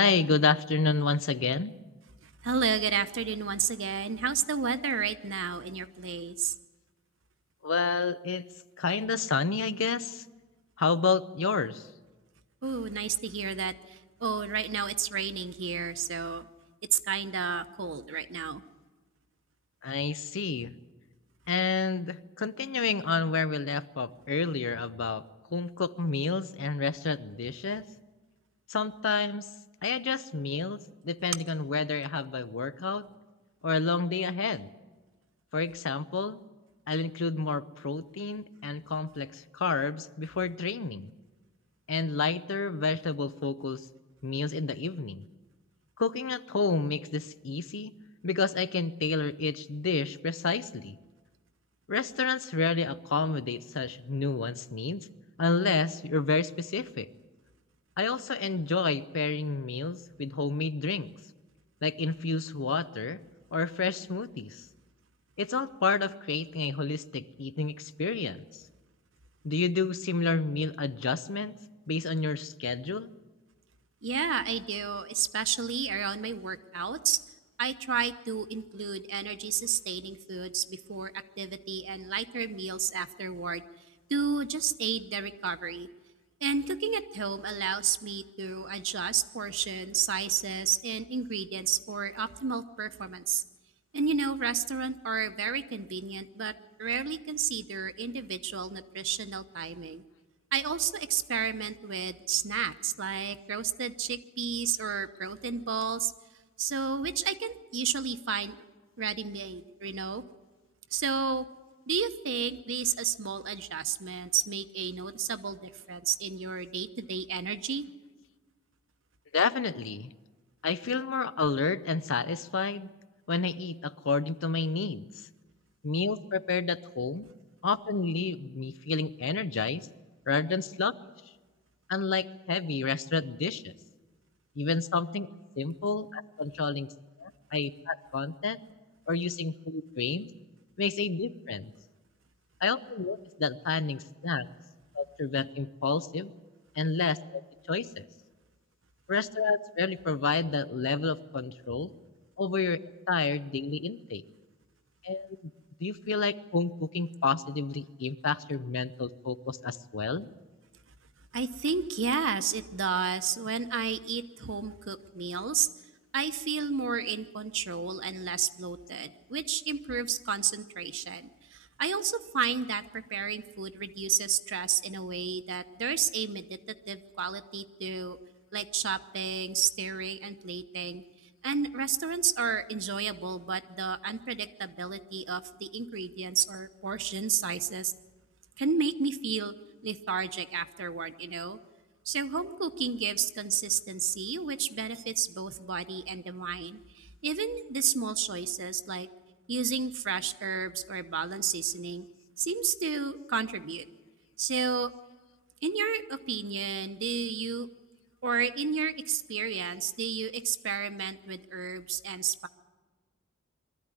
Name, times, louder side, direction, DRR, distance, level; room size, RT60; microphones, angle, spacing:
voice 1, 0.0-1.7 7.6-8.5 8.8-10.2 10.8-11.8 19.8-20.7 21.5-25.2 25.5-27.8 28.7-29.5 29.8-33.1 33.6-34.7 35.5-36.4 36.9-41.1 41.9-43.8 44.2-45.2 46.0-47.9 48.2-51.0 51.9-55.1 55.4-57.1 58.0-61.1 61.8-63.2 63.5-64.6 65.4-68.4 69.4-71.6 71.9-73.1 119.3-120.1 120.6-122.9 123.3-125.0 125.8-127.3 127.6-129.9 130.3-130.9 131.9-133.7 134.6-135.3 135.6-136.9 137.2-138.6 139.1-140.3 140.8-141.7 142.6-144.5 144.9-146.3 146.8-147.4 147.7-148.0 149.1-151.9 152.4-152.8 153.1-154.2 155.0-155.5 155.8-160.3, left 4 dB, 80° left, 15 dB, 0.7 m, -30 dB
voice 2, 2.2-6.5 12.6-16.5 16.9-18.6 74.0-77.2 77.6-83.6 84.1-85.9 86.4-93.4 93.9-96.5 96.8-100.0 100.5-106.1 106.6-108.6 109.0-110.2 110.9-111.4 111.9-117.8 161.3-165.7 166.1-178.2 178.5-181.0 181.4-187.9 188.6-189.5 189.8-191.6 192.0-199.1 199.5-202.1 202.4-203.9 204.4-204.9 205.6-207.7 208.2-212.5, right 7 dB, 70° right, 12 dB, 0.9 m, -31 dB
23.0 x 14.0 x 9.7 m, 1.3 s
head